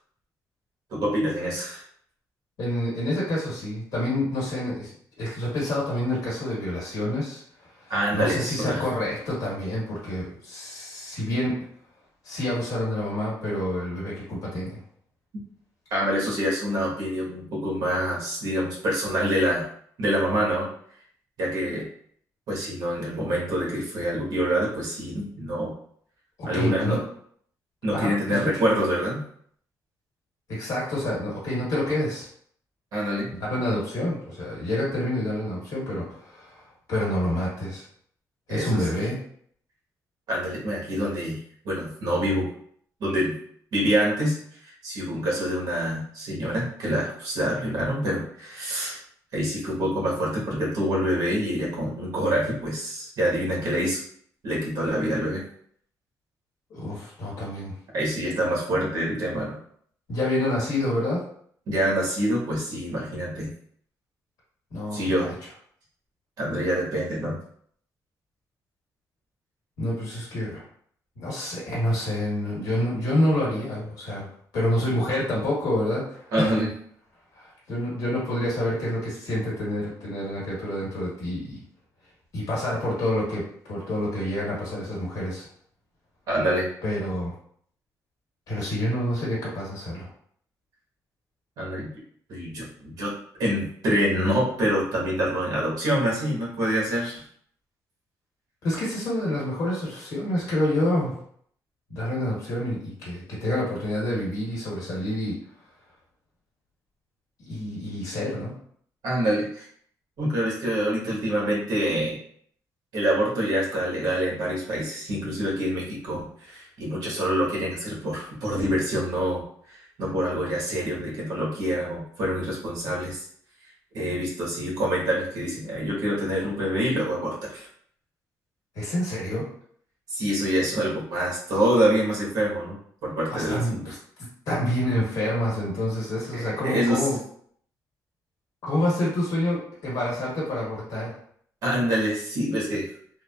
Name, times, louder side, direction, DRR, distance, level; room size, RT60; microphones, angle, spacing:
voice 1, 0.9-1.8 7.9-8.8 15.9-19.7 20.0-20.7 21.4-21.9 22.5-25.7 26.4-27.0 27.8-29.2 32.9-33.3 38.5-39.1 40.3-41.4 41.6-42.5 43.0-43.3 43.7-44.4 44.6-49.0 49.3-54.0 54.4-55.4 57.9-59.5 61.7-63.5 64.9-65.3 66.4-67.3 76.3-76.7 86.3-86.7 91.6-91.9 92.3-93.1 93.4-97.2 109.0-109.6 110.2-112.2 112.9-123.2 123.9-127.7 130.1-132.8 133.0-133.9 136.3-137.0 141.6-142.8, equal, 65° right, -4 dB, 1.2 m, -26 dB
voice 2, 2.6-4.9 5.2-11.5 12.2-14.8 26.4-27.0 27.9-28.4 30.5-32.3 33.3-37.8 38.5-39.2 56.7-57.7 60.1-61.2 64.7-65.3 69.8-70.6 71.2-74.3 74.5-76.5 77.3-81.6 82.3-83.4 83.7-85.5 86.8-87.3 88.5-90.1 98.6-101.2 101.9-105.3 107.5-108.5 128.7-129.4 133.3-134.0 134.5-137.2 138.6-141.1, left 1 dB, 65° left, -5 dB, 1.3 m, -28 dB
3.5 x 2.1 x 2.4 m, 0.62 s
cardioid pair, 165°, 7 cm